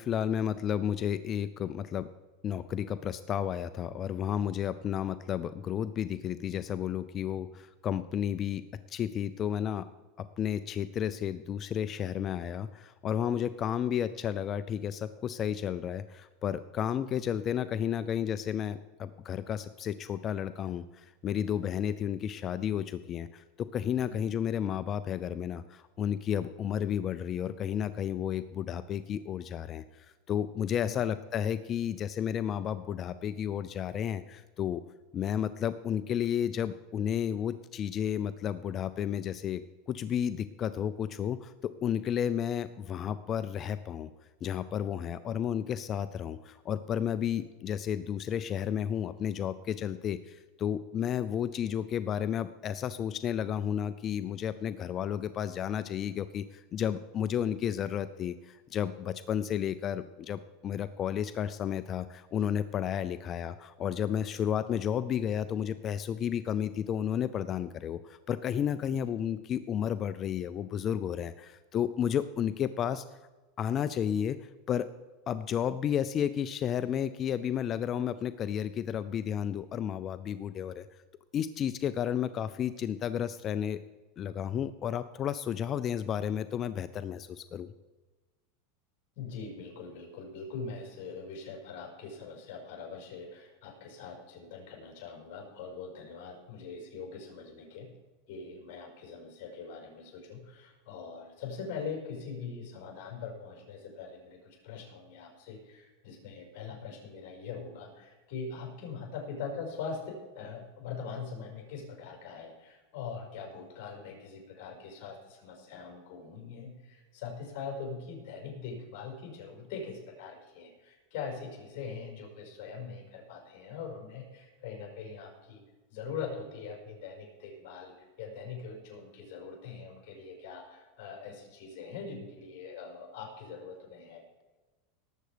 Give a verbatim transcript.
फ़िलहाल में मतलब मुझे एक मतलब नौकरी का प्रस्ताव आया था और वहाँ मुझे अपना मतलब ग्रोथ भी दिख रही थी। जैसा बोलूँ कि वो कंपनी भी अच्छी थी, तो मैं ना अपने क्षेत्र से दूसरे शहर में आया और वहाँ मुझे काम भी अच्छा लगा, ठीक है, सब कुछ सही चल रहा है। पर काम के चलते ना कहीं न कहीं जैसे मैं अब घर का सबसे छोटा लड़का हूँ, मेरी दो बहनें थी, उनकी शादी हो चुकी हैं। तो कहीं न कहीं जो मेरे माँ-बाप हैं घर में ना, उनकी अब उम्र भी बढ़ रही है और कहीं न कहीं वो एक बुढ़ापे की ओर जा रहे हैं। तो मुझे ऐसा लगता है कि जैसे मेरे माँ-बाप बुढ़ापे की ओर जा रहे हैं, तो मैं मतलब उनके लिए जब उन्हें वो चीज़ें मतलब बुढ़ापे में जैसे कुछ भी दिक्कत हो, कुछ हो, तो उनके लिए मैं वहाँ पर रह पाऊँ, जहाँ पर वो हैं और मैं उनके साथ रहूँ। और पर मैं अभी जैसे दूसरे शहर में हूँ अपने जॉब के चलते, तो मैं वो चीज़ों के बारे में अब ऐसा सोचने लगा हूँ ना कि मुझे अपने घरवालों के पास जाना चाहिए, क्योंकि जब मुझे उनकी ज़रूरत थी, जब बचपन से लेकर जब मेरा कॉलेज का समय था, उन्होंने पढ़ाया-लिखाया और जब मैं शुरुआत में जॉब भी गया तो मुझे पैसों की भी कमी थी, तो उन्होंने प्रदान करे वो। पर कहीं न कहीं अब उनकी उम्र बढ़ रही है, वो बुज़ुर्ग हो रहे हैं, तो मुझे उनके पास आना चाहिए। पर अब जॉब भी ऐसी है कि शहर में कि अभी मैं लग रहा हूँ मैं अपने करियर की तरफ भी ध्यान दूँ और माँ-बाप भी बूढ़े हो रहे हैं। तो इस चीज़ के कारण मैं काफ़ी चिंताग्रस्त रहने लगा हूँ और आप थोड़ा सुझाव दें इस बारे में तो मैं बेहतर महसूस करूँ। जी, बिल्कुल, बिल्कुल, बिल्कुल, मैं इस विषय पर आपकी समस्या पर अवश्य आपके साथ चिंतन करना चाहूँगा। बहुत-बहुत धन्यवाद मुझे इस योग्य समझने के, कि मैं आपकी समस्या के बारे में सोचूँ। और सबसे पहले किसी भी समाधान पर पहुँचने से पहले मेरे कुछ प्रश्न होंगे आपसे, जिसमें पहला प्रश्न मेरा ये होगा कि आपके माता-पिता का स्वास्थ्य अ, वर्तमान समय में किस प्रकार का है? और क्या भूतकाल में किसी प्रकार की स्वास्थ्य समस्याएँ उनको हुई हैं? साथ ही साथ उनकी दैनिक देखभाल की ज़रूरतें किस प्रकार की हैं? क्या ऐसी चीज़ें हैं जो वे स्वयं नहीं कर पाते हैं और उन्हें कहीं न कहीं आपकी ज़रूरत होती है अपनी दैनिक देखभाल या दैनिक जो उनकी ज़रूरतें हैं उनके लिए क्या अ, ऐसी चीज़ें हैं जिनके लिए अ, आपकी ज़रूरत उन्हें है?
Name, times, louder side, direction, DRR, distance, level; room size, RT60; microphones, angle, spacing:
voice 1, 0.0-2.1 2.4-9.9 10.2-34.8 35.1-39.6 39.9-44.1 44.4-73.0 73.6-74.9 75.3-80.9 81.3-83.8 84.2-87.7, left 9 dB, 30° left, 12 dB, 0.5 m, -32 dB
voice 2, 89.2-97.9 98.3-125.6 125.9-134.2, left 5 dB, 50° left, 1 dB, 5.5 m, -42 dB
18.5 x 7.8 x 5.1 m, 1.2 s
supercardioid pair, 145°, 0 cm